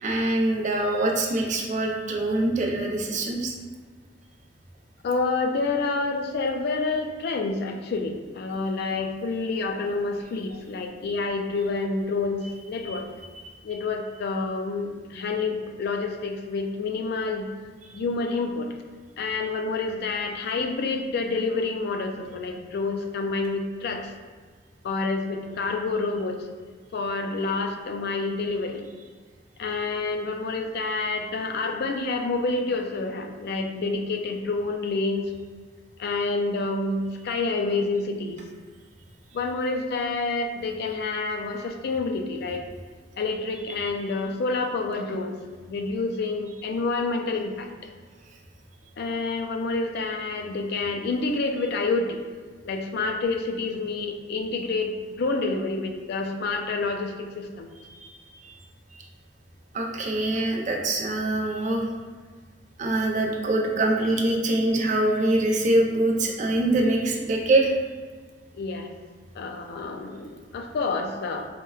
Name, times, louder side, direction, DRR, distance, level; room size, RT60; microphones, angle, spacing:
voice 1, 0.0-3.5 57.8-58.6 58.9-59.1 59.7-61.8 62.8-67.7, right 2 dB, 40° right, 0 dB, 0.4 m, -24 dB
voice 2, 5.0-13.1 13.6-17.5 17.9-18.7 19.2-24.1 24.8-26.5 26.9-28.8 29.6-35.3 36.0-38.4 39.3-42.6 43.2-45.4 45.7-47.7 49.0-52.2 52.6-54.9 55.2-57.7 68.6-68.9 69.4-71.5, left 3 dB, 60° left, 3 dB, 0.3 m, -28 dB
4.3 x 2.1 x 2.3 m, 1.5 s
head